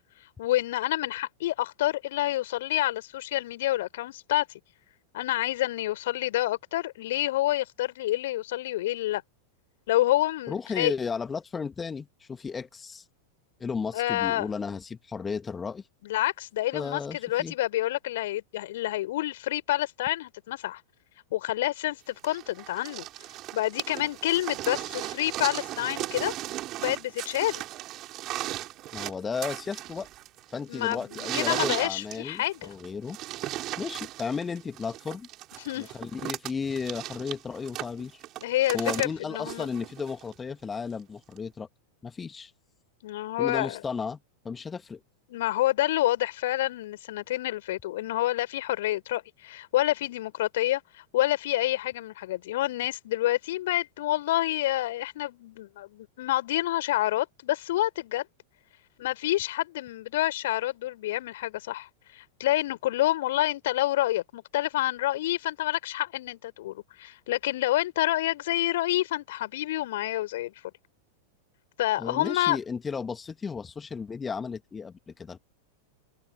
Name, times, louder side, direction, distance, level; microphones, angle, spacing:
voice 1, 0.4-4.5 5.1-9.2 9.9-10.9 13.9-14.5 16.0-20.8 21.3-23.0 23.5-26.3 26.8-27.6 30.7-32.7 35.6-35.9 38.4-39.7 43.0-43.8 45.3-58.3 59.0-70.5 71.8-72.6, left 15 dB, 55° left, 4.2 m, -28 dB
voice 2, 10.5-13.1 13.6-15.9 16.7-17.5 28.9-30.1 30.5-33.2 33.8-35.3 35.8-38.2 38.7-41.7 42.0-42.5 43.4-44.2 44.4-45.0 72.0-75.4, left 5 dB, 15° left, 1.9 m, -34 dB
sound 1, 22.2-40.3 41.4-41.5, right 15 dB, 35° right, 5.9 m, -36 dB
figure-of-eight pair, 90°, 0 cm